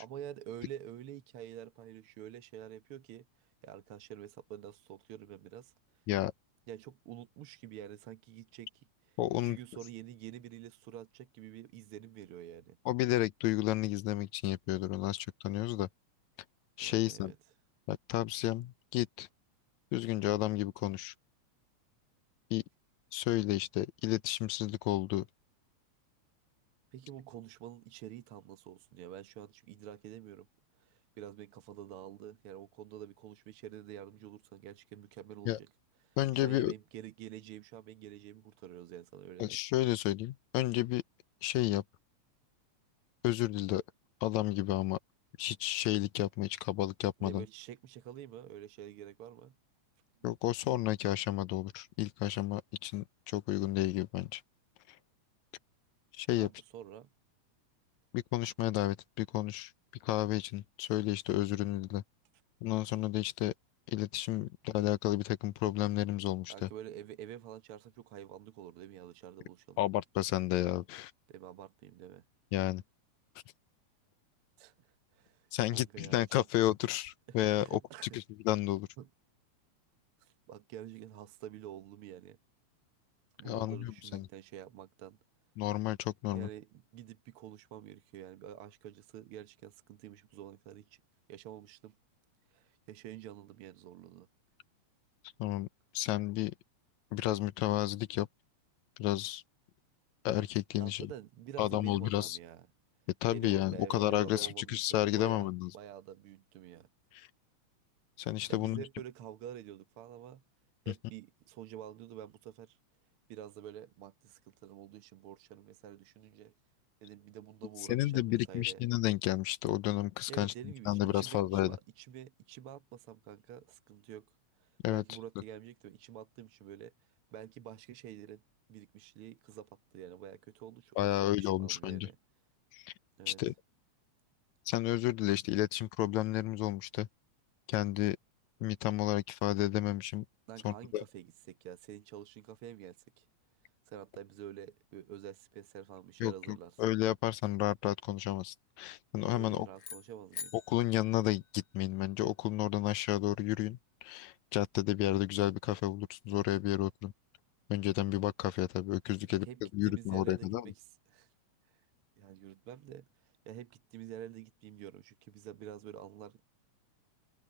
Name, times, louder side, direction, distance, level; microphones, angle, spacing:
voice 1, 0.0-3.2 3.6-5.7 6.7-8.7 9.3-12.8 16.8-17.4 26.9-30.5 30.8-35.7 36.3-39.6 47.2-49.6 56.3-57.1 66.5-69.8 71.3-72.2 74.6-74.7 75.1-75.5 75.7-76.4 77.3-78.2 79.0-79.1 80.2-82.4 83.4-85.2 86.3-91.0 91.3-92.0 92.5-94.3 100.8-102.7 103.3-105.5 105.7-106.9 108.5-110.4 110.8-112.8 113.3-116.5 117.0-118.8 120.3-124.3 124.6-126.9 127.3-128.4 128.7-132.2 133.2-133.4 140.5-143.2 143.9-146.7 149.3-150.5 159.3-160.7 161.1-161.3 162.2-163.1 163.5-166.4, right 11 dB, 65° right, 1.5 m, -48 dB
voice 2, 9.2-9.6 12.9-15.9 16.8-17.3 17.9-19.3 19.9-21.1 22.5-22.6 23.1-25.3 35.5-35.6 36.2-36.7 39.4-41.0 41.4-41.8 43.2-43.8 44.2-45.0 45.4-47.5 50.2-54.4 54.9-55.0 56.2-56.5 58.1-59.7 60.0-62.0 62.6-63.5 63.9-66.7 69.8-71.1 72.5-72.8 75.5-77.8 78.1-78.9 83.5-84.3 85.6-86.5 95.4-95.7 95.9-96.5 97.1-98.3 99.0-99.4 100.3-101.1 101.6-102.4 103.2-105.7 107.1-107.3 108.2-108.8 110.9-111.0 117.9-121.8 124.8-125.0 131.0-132.1 132.7-132.9 133.3-133.5 134.7-137.1 137.7-138.2 138.6-140.3 140.6-141.0 146.2-149.7 150.7-157.1 157.7-159.5 159.7-160.7, left 15 dB, 80° left, 2.0 m, -32 dB
sound 1, 149.8-152.1, left 5 dB, 55° left, 1.3 m, -47 dB
omnidirectional pair, 3.3 m